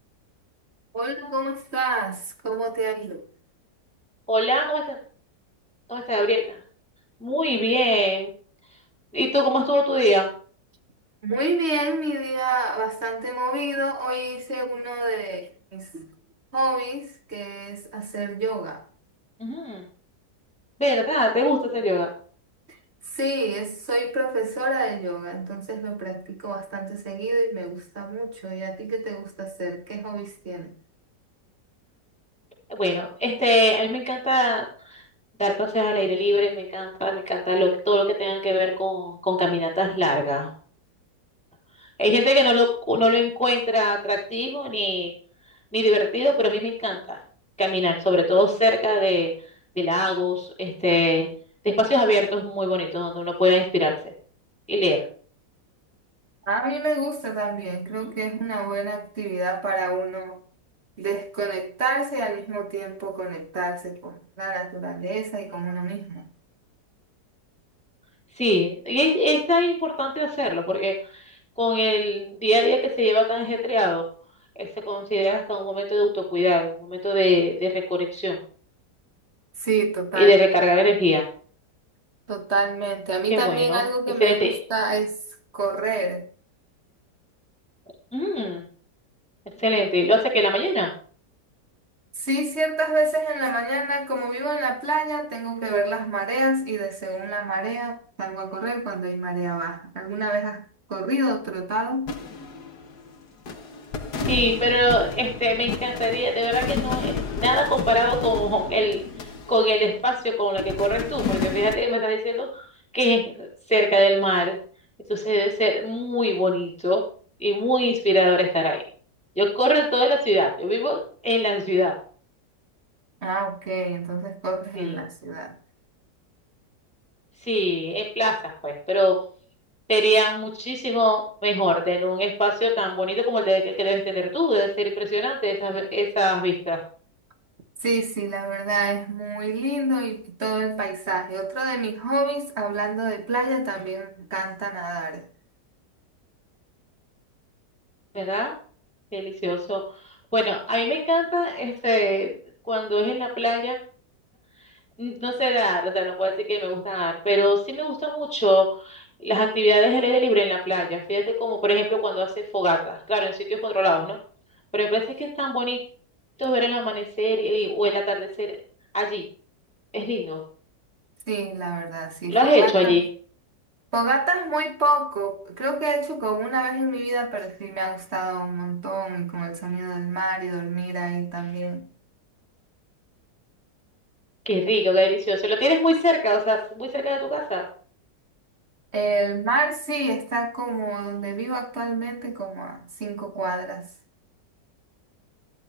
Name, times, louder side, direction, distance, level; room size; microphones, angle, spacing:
voice 1, 0.9-3.3 11.2-16.1 16.5-18.9 23.1-30.7 56.5-60.4 61.0-66.3 79.6-80.4 82.3-85.2 85.5-86.3 92.2-100.6 100.9-102.2 123.2-125.6 137.8-145.3 171.3-173.0 173.9-181.9 188.9-193.9, right 3 dB, 40° right, 1.8 m, -27 dB
voice 2, 4.3-5.0 5.9-6.6 7.2-8.3 9.1-10.3 19.4-19.8 20.8-22.1 32.7-35.0 35.4-40.5 42.0-45.1 45.7-47.2 47.6-49.3 49.8-51.3 51.6-54.1 54.7-55.0 58.0-58.1 68.4-71.2 71.6-74.0 74.6-78.4 80.2-81.2 83.3-83.8 84.2-84.6 88.1-88.6 89.6-90.9 104.3-109.0 109.5-112.6 112.9-114.6 115.1-117.0 117.4-118.8 119.4-121.9 124.8-125.0 127.4-128.3 128.6-129.2 129.9-136.8 148.1-148.5 149.1-149.8 150.3-152.3 152.7-153.8 155.0-164.2 164.7-165.8 166.4-168.6 168.9-169.2 169.9-170.4 172.3-173.0 184.5-187.6, equal, 5° left, 3.9 m, -22 dB
sound 1, 102.1-103.2 103.5-110.1 110.6-111.7, left 5 dB, 70° left, 2.1 m, -31 dB
13.5 x 13.0 x 3.5 m
omnidirectional pair, 1.9 m